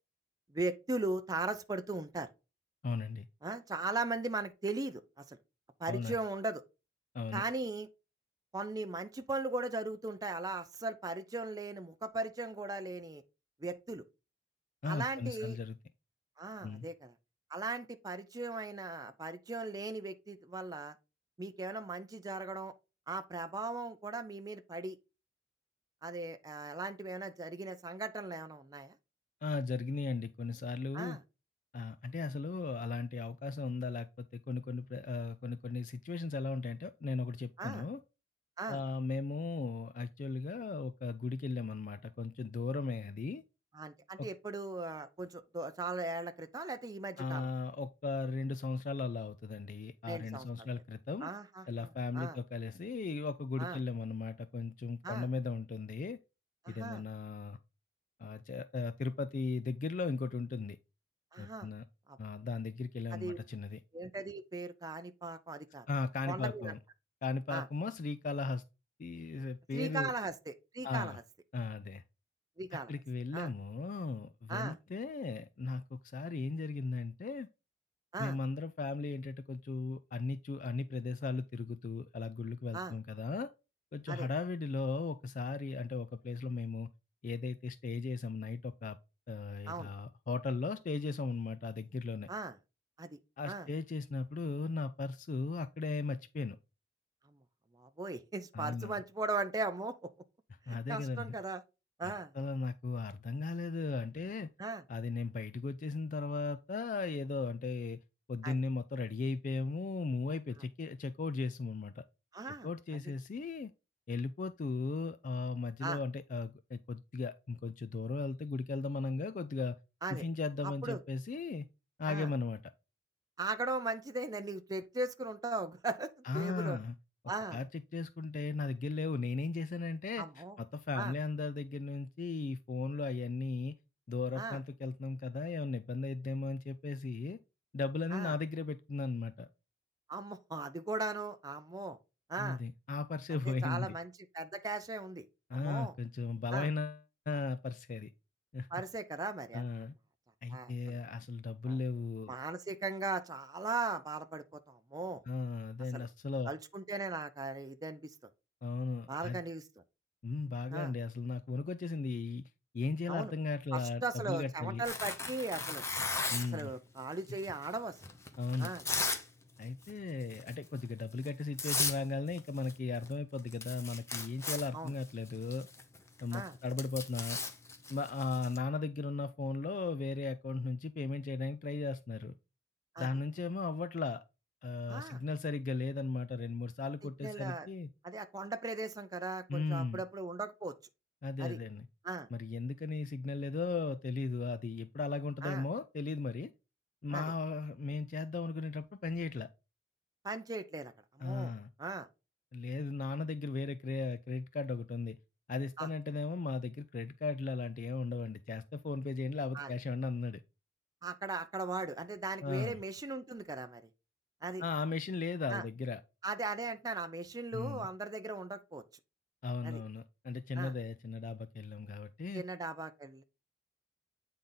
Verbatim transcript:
వ్యక్తులు తారసపడుతూ ఉంటారు. అవునండి. ఆ! చాలామంది మనకు తెలీదు అసలు. ఆ పరిచయం అవునండి. ఉండదు. అవును. కానీ కొన్ని మంచి పనులు కూడా జరుగుతూ ఉంటాయి. అలా అస్సలు పరిచయం లేని, ముఖ పరిచయం కూడా లేని వ్యక్తులు. ఆ! కొన్ని అలాంటి సార్లు జరుగుతాయి. ఆ! హ్మ్. అదే కదా! అలాంటి పరిచయం అయిన పరిచయం లేని వ్యక్తి వల్ల మీకేమైనా మంచి జరగడం, ఆ ప్రభావం కూడా మీ మీద పడి అదే ఆహ్, అలాంటివేమైనా జరిగిన సంఘటనలేమైనా ఉన్నాయా? ఆ! జరిగినియండి. కొన్నిసార్లు ఆ! ఆహ్, అంటే అసలు అలాంటి అవకాశం ఉందా? లేకపోతే కొన్ని కొన్ని ప్ర ఆహ్, కొన్ని కొన్ని సిట్యుయేషన్స్ ఎలా ఉంటాయంటే నేనొకటి ఆ! చెప్తాను. ఆ! ఆహ్, మేము యాక్చువల్‌గా ఒక గుడికెళ్ళామనమాట. కొంచెం దూరమే అది. అంటే అంటే ఒక్ ఎప్పుడు ఆహ్, కొంచెం దొ చాలా ఏళ్ల క్రితం లేతే ఈ మధ్య కాలం ఆహ్, ఒక రెండు సంవత్సరాలు అలా అవుతదండి. ఆ రెండు రెండు సంవత్సరాల సంవత్సరాల క్రితం. క్రితం ఇలా ఆహాహా! ఆ! ఫ్యామిలీతో కలిసి ఒక ఆ! గుడికెళ్ళామనమాట. కొంచెం ఆ! కొండ మీద ఉంటుంది. ఇదే ఆహా! మన ఆహ్, చ ఆహ్, తిరుపతి దగ్గరలో ఇంకోటుంటుంది. ఆహా! ఎప్పుడన్నా అబ్ ఆ! దాని అది దగ్గరికెళ్ళామనమాట చిన్నది. ఏంటది పేరు కాణిపాకం అది కాదు. ఆ! కొండ మీద కాణిపాకం. అంటారు. ఆ! కాణిపాకమో, శ్రీకాళహస్తి పేరు శ్రీకాళహస్తి. ఆ! శ్రీకాళహస్తి. ఆ! అదే. అక్కడికి శ్రీకాళహస్తి. ఆ! వెళ్ళాము. ఆ! వెళ్తే నాకొకసారి ఏం జరిగిందంటే, ఆ! మేమందరం ఫ్యామిలీ ఏంటంటే కొంచెం అన్ని చు అన్ని ప్రదేశాలు తిరుగుతూ అలా గుళ్ళకి ఆ! వెళ్తున్నాం కదా! కొంచెం అదే. హడావిడిలో ఒకసారి అంటే ఒక ప్లేస్‌లో మేము ఏదైతే స్టే చేసామో నైట్ ఒక ఆహ్, ఇలా అవును. హోటల్‌లో స్టే చేసామనమాట ఆ దగ్గరలోనే. ఆ! అది. ఆ ఆ! స్టే చేసినప్పుడు నా పర్సు అక్కడే మర్చిపోయాను. అమ్మ బాబోయ్! పర్స్ అవును. మర్చిపోవడం అంటే అమ్మో! అదే కష్టం గదండీ! కదా! ఆ! అస్సల నాకు అర్థం గాలేదు. అంటే ఆ! అది నేను బయటికొచ్చేసిన తర్వాత ఏదో అంటే అది. పొద్దున్నే మొత్తం రెడీ అయిపోయాము. మూవ్ అయిపోయి ఆ! Check checkout చేసామనమాట. ఆ! చెకౌట్ అది. చేసేసి ఎళ్ళిపోతూ ఆహ్, ఆ! మధ్యలో అంటే ఆహ్, కొద్దిగా ఇంకొంచెం దూరం ఎళ్తే గుడికెళ్దాం అనంగా కొద్దిగా అదే. టిఫిన్ చేద్దామని అప్పుడు చెప్పేసి ఆ! ఆగామనమాట. ఆగడం మంచిదయిందండి. నీవు చెక్ చేసుకొని ఉంటావు ఆ! జేబులో. ఆ! ఒక్కసారి చెక్ చేసుకుంటే నా దగ్గర లేవు. నేనేం చేశానంటే, అమ్మో! మొత్తం ఆ! ఫ్యామిలీ అందరి దగ్గర నుంచి ఈ ఫోన్‌లు అయన్నీ దూర ఆ! ప్రాంతంకెళ్తున్నాం కదా! ఏమన్నా ఇబ్బందయిద్దేమో అని చెప్పేసి, డబ్బులన్నీ ఆ! నా దగ్గరే పెట్టుకున్నాననమాట. అమ్మో! అది కూడాను. అమ్మో! ఆ! అది. ఆ పర్సే అంటే చాలా పోయింది. మంచి పెద్ద క్యాషే ఉంది. ఆ! అమ్మో! కొంచెం ఆ! బలమైన పర్సే అది. పర్సే కదా మరి. ఆ! అమ్మ చాలా అయితే అసలు అసలు డబ్బులు ఆహ్, లేవు. మానసికంగా చాలా బాధపడిపోతాం. అమ్మో! ఆ! అదే అండి. అసలు అస్సలు తలుచుకుంటేనే నాకు అది ఇదనిపిస్తుంది. అవును. బాధ అద్ కలిగిస్తుంది. హ్మ్. బాగా ఆ! అండి. అసలు నాకు వణుకొచ్చేసింది. ఏం చేయాలో అవును. అర్థం కావట్లా. ఫస్ట్ అసలు డబ్బులు కట్టాలి. చెమటలు పట్టి అసలు, అసలు హ్మ్. కాలు చెయ్యి ఆడవసలు. అవును. ఆ! అయితే అంటే కొద్దిగా డబ్బులు కట్టే సిట్యుయేషన్ రాంగాల్నే ఇక మనకి అర్థమైపోద్ది కదా! మనకి ఏం చేయాలో అర్థం అవును. కావట్లేదు. ఆ! మొత్తం తడబడిపోతున్నా. మ ఆహ్, నాన్న దగ్గరున్న ఫోన్‌లో వేరే అకౌంట్ నుంచి పేమెంట్ చేయడానికి ట్రై చేస్తున్నారు. దాని అది. నుంచేమో అవ్వట్లా. ఆహ్, ఆ! సిగ్నల్ సరిగ్గా లేదనమాట. రెండు, మూడు సార్లు సిగ్నల్ కొట్టేసరికి అదే ఆ కొండ ప్రదేశం కదా! కొంచెం హ్మ్. అప్పుడప్పుడు ఉండకపోవచ్చు. అదే అది. అదే అండి. ఆ! మరి ఎందుకని సిగ్నల్ లేదో తెలీదు. అది ఎప్పుడు అలాగే ఆ! ఉంటదేమో తెలీదు మరి. మా అదే. మేము చేద్దాం అనుకునేటప్పుడు పని చేయట్లా. పని చేయట్లేదక్కడ. అమ్మో! ఆ! ఆ! లేదు నాన్న దగ్గర వేరే క్రె క్రెడిట్ కార్డ్ ఒకటుంది. అది ఆహా! ఇస్తానంటేనేమో మా దగ్గర క్రెడిట్ కార్డ్‌లు అలాంటియేమి ఉండవండి. చేస్తే ఫోన్‌పే చేయండి లేకపోతే అది. క్యాష్ ఇవ్వండి అన్నాడు. అక్కడ అక్కడ వాడు. అంటే దానికి వేరే ఆ! మెషిన్ ఉంటుంది కదా! మరి. అది. ఆ! ఆ మెషిన్ లేదు ఆ! ఆళ్ళ దగ్గర. అదే, అదే అంటున్నాను. ఆ మెషిన్‌లు హ్మ్. అందరి దగ్గర ఉండకపోవచ్చు. అది. అవునవును. అంటే ఆ! చిన్నదే చిన్న డాబాకెళ్ళాం కాబట్టి చిన్న డాబాకెళ్ళి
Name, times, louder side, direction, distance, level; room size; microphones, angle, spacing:
voice 1, 0.5-2.3 3.4-5.0 5.3-5.4 5.8-6.6 7.3-7.9 8.5-13.2 13.6-14.0 14.8-15.6 16.4-17.1 17.5-20.9 21.4-22.7 23.1-25.0 26.0-28.9 30.9-31.2 37.6-37.9 38.6-38.8 43.7-47.5 50.1-50.7 51.2-51.9 52.1-52.4 53.6-53.8 55.0-55.3 56.6-57.0 61.3-61.7 62.1-62.2 63.1-63.4 63.9-65.9 66.3-66.7 67.5-67.6 69.7-71.2 72.6-72.9 73.3-73.5 74.5-74.8 78.1-78.4 82.7-83.0 84.1-84.3 89.7-89.9 92.3-92.5 93.0-93.2 93.5-93.7 97.8-100.1 100.7-101.6 102.0-102.3 104.6-104.8 108.4-108.5 112.3-112.7 115.8-116.0 120.0-120.3 120.6-121.0 122.1-122.3 123.4-126.8 127.3-127.6 130.2-130.6 130.9-131.1 134.4-134.6 138.1-138.3 140.1-142.0 142.3-142.6 143.5-145.2 145.5-145.9 146.5-146.7 148.7-149.7 150.5-151.0 151.7-151.8 152.3-155.2 155.9-156.1 156.5-158.0 159.1-159.6 160.7-160.9 163.1-163.3 163.7-165.8 166.5-168.0 168.6-168.8 174.7-174.9 176.3-176.6 183.0-183.1 184.9-185.2 187.2-187.7 188.0-190.7 191.4-191.6 192.0-192.3 195.4-195.6 197.1-197.2 200.2-200.9 201.2-201.5 201.8-202.1 205.8-205.9 209.5-209.7 211.0-213.8 214.4-214.6 215.5-215.6 216.2-218.8 219.6-219.8 220.5-220.7 222.3-223.2, right 3 dB, 20° right, 0.5 m, -38 dB
voice 2, 2.8-3.3 5.9-6.1 7.1-7.4 14.8-15.8 16.6-16.9 29.4-31.2 31.7-38.0 38.7-43.4 44.2-44.3 47.2-51.3 51.7-56.2 56.7-57.6 58.2-60.8 61.4-61.8 62.2-63.8 65.9-66.8 67.2-68.6 69.0-70.1 70.8-71.2 71.5-72.0 72.9-77.5 78.2-83.5 83.9-86.9 87.2-89.0 89.3-92.3 93.4-96.6 98.5-99.0 100.7-101.3 102.0-104.5 104.9-108.0 108.3-112.0 112.5-113.7 114.1-119.8 120.1-121.7 122.0-122.7 126.2-126.9 127.5-133.8 134.1-137.4 137.7-139.5 142.4-144.0 145.5-147.0 147.3-148.1 148.5-148.8 149.5-149.9 150.4-152.4 155.3-156.5 158.6-159.4 160.2-162.4 162.7-164.8 166.3-166.7 168.4-168.7 169.6-175.7 176.2-177.4 177.9-182.3 183.0-184.2 184.6-187.9 189.5-190.0 191.2-191.9 192.3-196.5 197.0-199.5 201.2-201.7 202.5-205.2 205.5-210.4 212.4-212.8 214.6-216.0 217.5-217.9 219.4-222.4, left 4 dB, 45° left, 0.3 m, -37 dB
Tearing, 164.8-166.6 167.4-169.2 169.6-169.9 170.3-170.6 171.2-171.3 171.6-172.0 172.3-172.8 173.0-173.1 173.4-178.6, left 4 dB, 15° left, 0.8 m, -36 dB
8.6 x 3.8 x 3.9 m
head